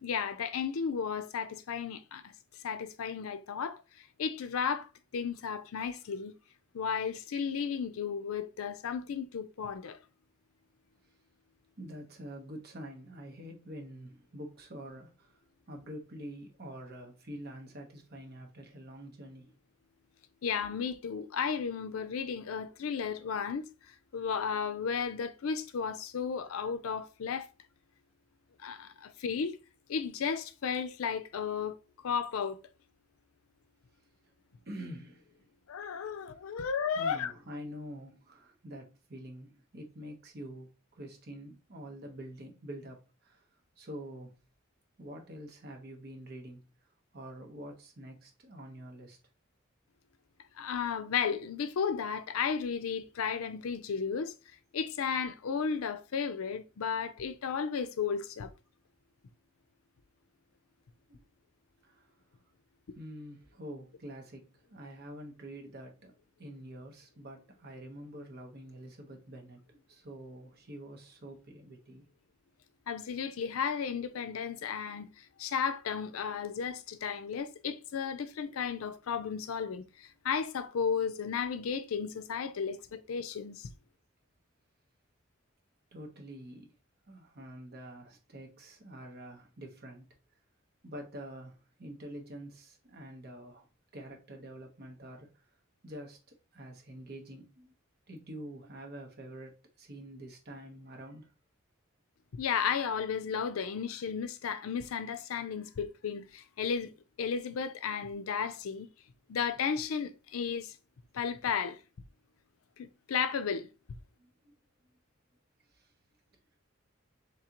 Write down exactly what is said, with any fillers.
Yeah, the ending was satisfying. uh, Satisfying, I thought. It wrapped things up nicely while still leaving you with uh, something to ponder. That's a good sign. I hate when books are abruptly or uh, feel unsatisfying after a long journey. Yeah, me too. I remember reading a thriller once uh, where the twist was so out of left uh, field, it just felt like a cop out. Ah, I know that feeling. It makes you question all the building build up. So, what else have you been reading, or what's next on your list? Uh, well, before that, I reread Pride and Prejudice. It's an old uh, favorite, but it always holds up. Mm, oh, classic. I haven't read that in years, but I remember loving Elizabeth Bennet. So she was so pi- witty. Absolutely, her independence and sharp tongue are just timeless. It's a different kind of problem solving. I suppose navigating societal expectations. Totally, uh, the stakes are uh, different, but the intelligence and uh, character development are just as engaging. Did you have a favorite scene this time around? Yeah, I always love the initial mista- misunderstandings between Eliz- Elizabeth and Darcy. The tension is palpable. pl- palpable.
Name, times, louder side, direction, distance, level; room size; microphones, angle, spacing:
voice 1, 0.0-2.3 2.6-3.8 4.2-6.3 6.7-10.0 20.4-23.7 24.1-27.5 28.6-29.6 29.9-32.6 35.7-37.3 50.6-54.3 54.7-58.5 72.9-83.7 102.3-108.9 109.3-110.7 111.1-111.8 112.8-113.7, left 6 dB, 80° left, 0.4 m, -34 dB
voice 2, 11.8-15.3 15.7-19.5 34.6-35.3 36.3-36.4 36.9-43.4 43.8-44.4 45.0-46.6 47.1-49.2 61.1-61.2 61.8-62.1 62.9-66.1 66.4-72.0 85.9-86.7 87.1-90.1 90.8-93.6 93.9-95.3 95.8-97.7 98.1-101.3 103.6-103.7 114.2-114.5 115.7-115.9, right 1 dB, 50° right, 1.0 m, -46 dB
3.7 x 3.2 x 2.9 m
head